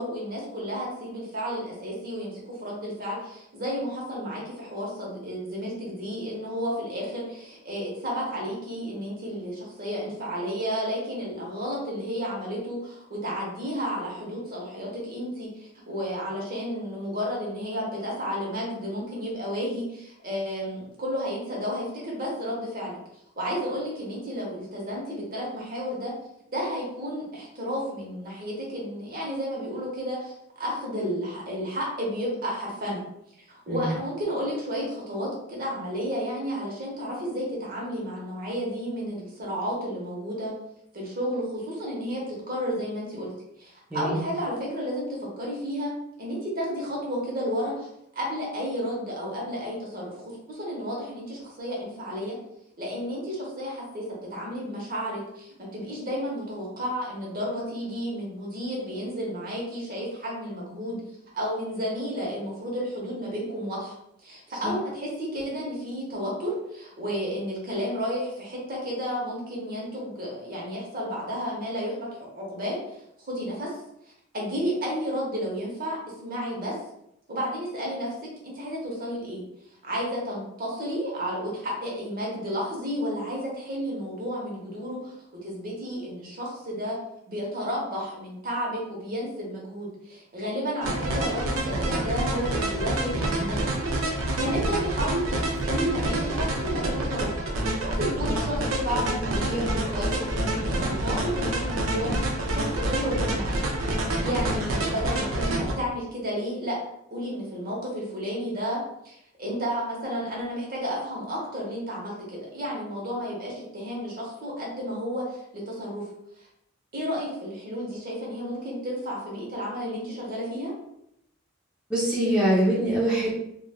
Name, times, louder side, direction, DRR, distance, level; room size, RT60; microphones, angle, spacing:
voice 1, 0.0-23.0 23.4-26.1 26.5-33.0 33.5-40.5 40.9-42.2 42.5-43.3 43.6-45.9 46.2-47.9 48.1-52.4 52.8-54.0 54.3-61.0 61.3-63.9 64.2-72.8 73.2-73.8 74.3-76.7 77.3-78.1 78.4-79.4 79.8-85.1 85.4-87.0 87.3-93.8 94.1-95.2 95.6-97.3 97.8-103.6 103.9-106.8 107.1-108.8 109.0-116.0 116.9-120.7, equal, 45° right, -3 dB, 0.9 m, -32 dB
sound 1, 90.8-105.7, right 1 dB, 75° right, 0.5 m, -27 dB
voice 2, 121.9-123.3, right 1 dB, 5° right, -8 dB, 0.7 m, -24 dB
3.4 x 2.4 x 2.3 m, 0.79 s
head